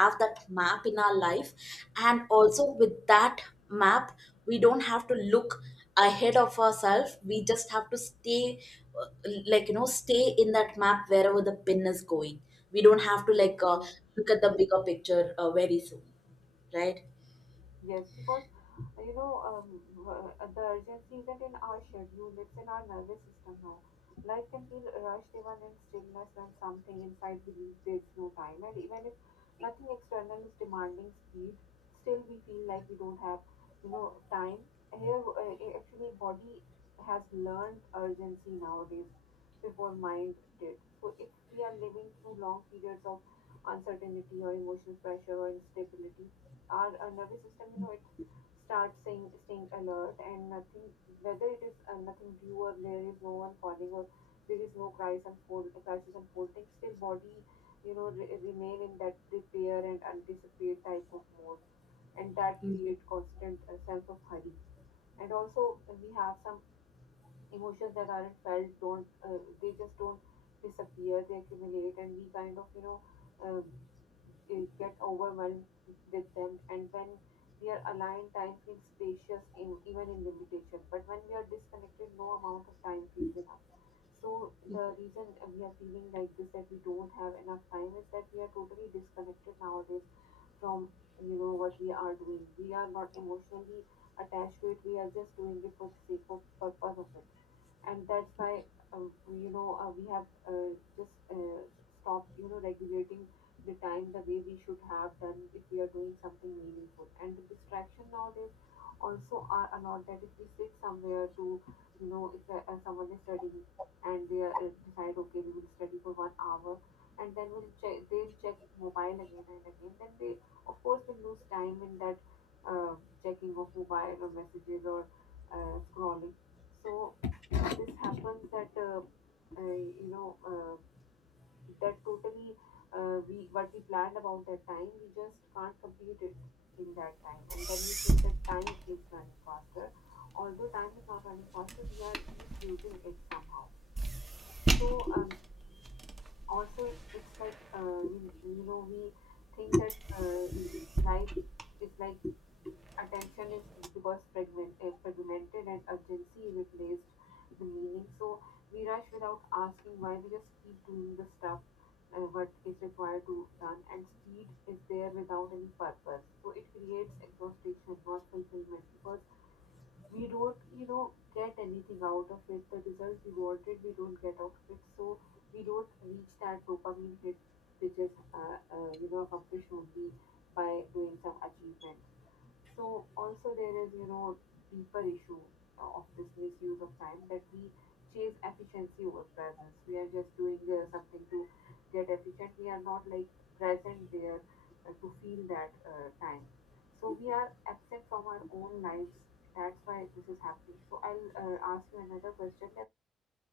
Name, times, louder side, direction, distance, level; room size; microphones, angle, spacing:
voice 1, 0.0-4.1 4.5-5.6 6.0-12.4 12.7-13.9 14.3-15.9 16.7-17.0 47.8-47.9 62.7-62.8 83.2-83.3 145.2-145.3 149.7-149.8 152.7-152.8, left 1 dB, 10° left, 0.6 m, -27 dB
voice 2, 13.3-13.9 17.8-18.4 18.7-23.2 23.5-23.8 24.2-29.1 29.6-31.5 32.1-33.4 33.8-34.6 34.9-36.6 37.0-39.1 39.6-40.3 40.6-40.7 41.0-41.1 41.5-43.2 43.6-46.3 46.7-48.0 48.7-54.0 54.5-57.4 57.8-61.6 62.2-64.5 65.2-66.6 67.5-70.2 70.6-70.7 71.0-73.0 73.4-73.7 74.5-75.6 76.1-77.2 77.6-83.6 84.2-89.3 89.6-90.0 90.6-90.9 91.2-93.8 94.2-97.0 97.8-98.6 98.9-101.7 102.0-103.3 103.6-106.9 107.2-107.5 107.7-108.5 108.8-111.6 112.0-113.6 114.0-116.8 117.2-120.4 120.7-122.2 122.6-123.0 123.2-125.1 125.5-126.3 126.8-129.1 129.6-130.8 131.8-132.5 132.9-136.3 136.8-143.7 144.8-145.3 146.5-146.9 147.4-149.1 149.6-150.7 151.0-151.3 151.8-152.2 153.0-157.0 157.3-161.6 162.1-167.1 167.4-169.2 170.1-171.1 171.3-174.5 175.0-175.2 175.5-177.3 177.8-180.1 180.6-182.0 182.8-184.4 184.7-185.5 185.8-187.7 188.1-191.5 191.9-193.3 193.6-194.4 194.8-196.4 197.0-199.1 199.5-202.8, left 7 dB, 85° left, 0.4 m, -40 dB
sound 1, 137.2-137.3 137.5-139.6 140.1-148.7 149.2-149.6 149.9-152.4 152.9-153.9, right 2 dB, 30° right, 0.6 m, -36 dB
2.7 x 2.2 x 2.5 m
hypercardioid pair, 45°, 0 cm